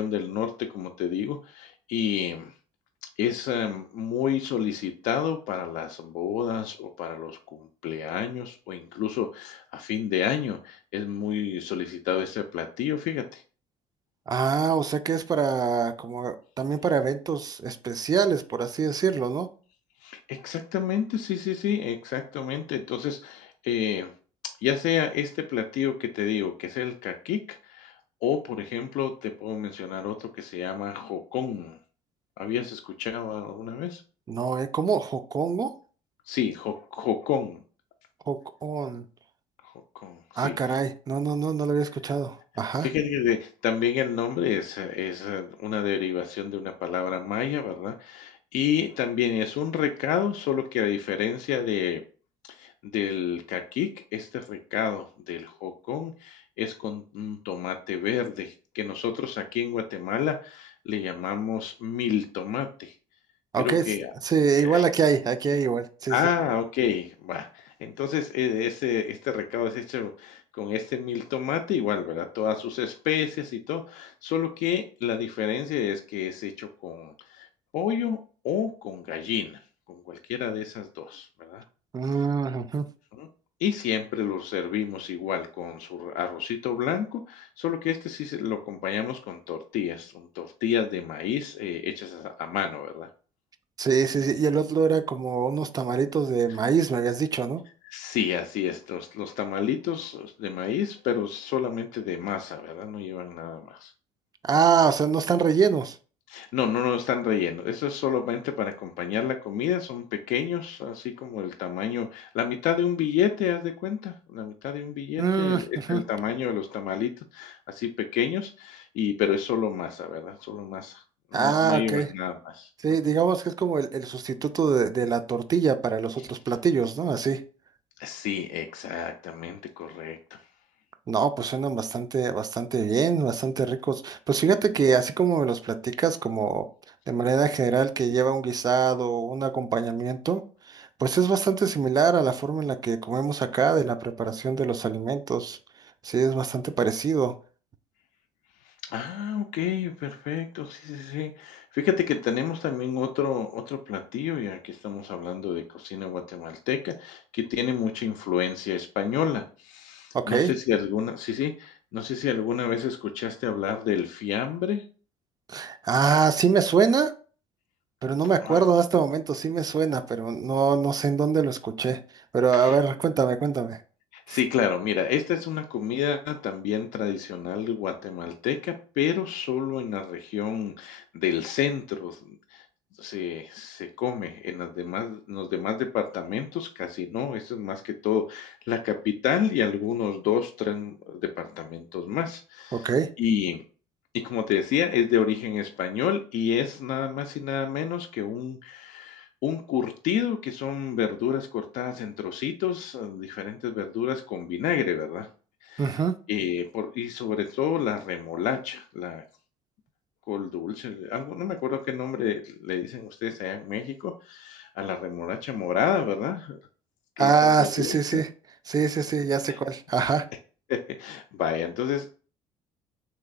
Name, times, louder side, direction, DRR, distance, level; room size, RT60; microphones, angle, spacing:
voice 1, 0.0-2.5 3.2-13.4 20.0-24.1 24.6-28.0 28.2-31.8 32.4-34.0 36.3-37.6 39.6-40.8 42.8-52.0 52.4-62.9 63.6-64.1 64.6-64.8 66.1-77.5 77.7-78.2 78.4-79.6 79.9-81.6 83.2-83.3 83.6-93.1 97.8-103.9 106.3-121.0 121.3-122.7 123.1-123.2 128.0-130.4 148.7-164.8 168.4-168.6 172.5-172.8 174.1-182.7 182.9-192.9 193.2-193.6 194.1-205.3 205.6-206.0 206.3-209.2 210.3-216.6 217.2-218.2 219.5-219.6 220.7-222.1, left 9 dB, 70° left, 5 dB, 0.4 m, -29 dB
voice 2, 14.3-19.5 34.3-35.7 38.3-38.4 38.6-39.0 40.4-42.9 63.5-63.9 64.2-66.1 81.9-82.9 93.8-97.6 104.4-106.0 115.2-116.0 121.3-122.1 122.8-127.4 131.1-136.7 137.1-140.4 140.7-145.6 146.0-147.3 160.1-160.5 165.5-167.1 168.0-172.0 172.3-173.8 174.3-174.4 192.7-193.1 205.8-206.1 217.2-218.3 218.7-220.3, right 6 dB, 30° right, 10 dB, 0.4 m, -24 dB
3.2 x 2.9 x 2.4 m, 0.38 s
supercardioid pair, 70°, 14 cm